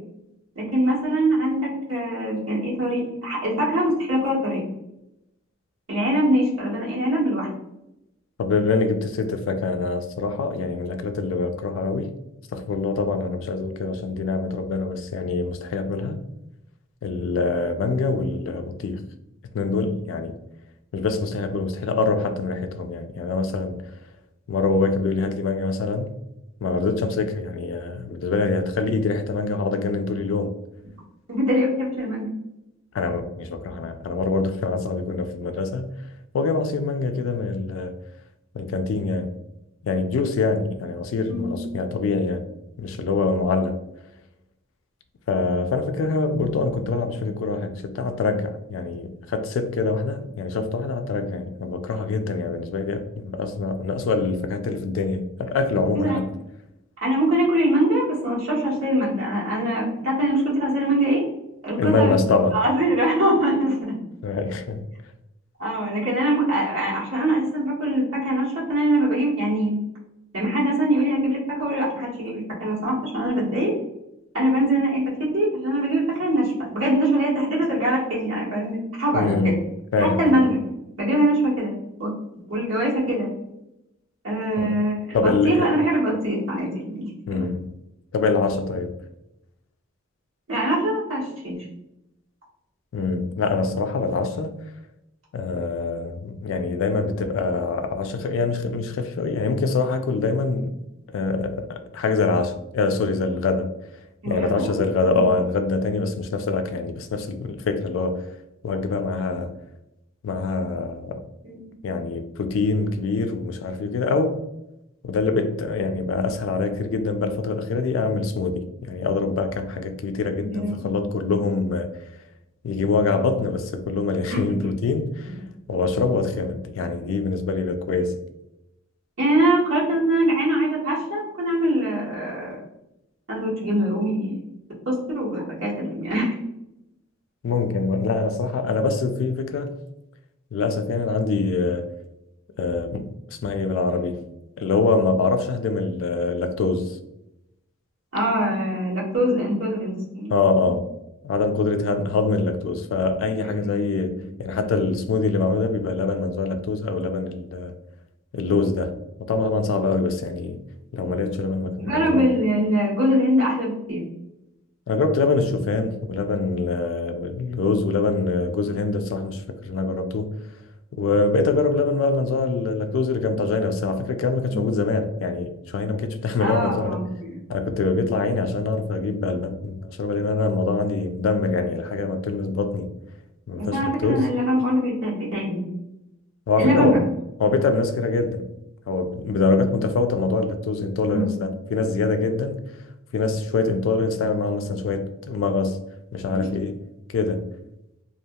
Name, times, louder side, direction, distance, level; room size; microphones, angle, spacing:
voice 1, 0.6-4.7 5.9-7.5 31.3-32.3 41.3-41.6 55.9-56.2 57.0-61.3 61.6-62.2 62.5-63.8 65.6-69.8 70.3-73.7 74.3-75.0 75.3-79.6 80.0-80.6 81.0-81.7 82.0-82.1 82.5-83.3 84.2-87.5 90.5-91.6 104.2-104.7 105.0-105.2 111.4-111.6 120.3-120.9 124.3-124.7 125.2-125.4 129.2-132.5 133.3-134.4 134.9-136.3 148.1-150.3 153.6-154.1 161.8-164.0 174.5-174.6 176.4-177.4 183.5-185.7 186.6-187.0 191.1-191.3 196.3-196.4, right 1 dB, 85° right, 1.1 m, -23 dB
voice 2, 8.4-12.1 12.5-16.2 17.0-19.0 19.5-20.3 20.9-23.8 24.5-26.1 26.6-30.5 32.9-35.9 36.3-38.0 38.5-39.3 39.8-42.4 42.8-43.8 45.3-56.3 61.8-62.6 64.2-64.9 79.1-79.6 79.9-80.4 84.6-84.7 85.1-85.7 87.3-87.7 88.1-88.9 92.9-94.6 95.3-100.7 101.1-103.7 104.3-108.2 108.6-109.5 110.2-111.2 111.8-114.4 115.0-121.9 122.6-125.3 125.7-128.1 137.4-139.7 140.5-141.9 142.6-143.1 143.4-144.2 144.6-146.9 150.3-150.8 151.2-157.7 158.3-158.9 159.2-160.6 160.9-162.2 164.9-170.3 170.9-177.0 177.5-182.9 183.5-184.3 186.5-187.0 187.4-188.4 188.9-192.6 193.1-195.7 196.1-196.8 197.1-197.5, left 4 dB, 80° left, 0.3 m, -24 dB
2.7 x 2.3 x 2.2 m
head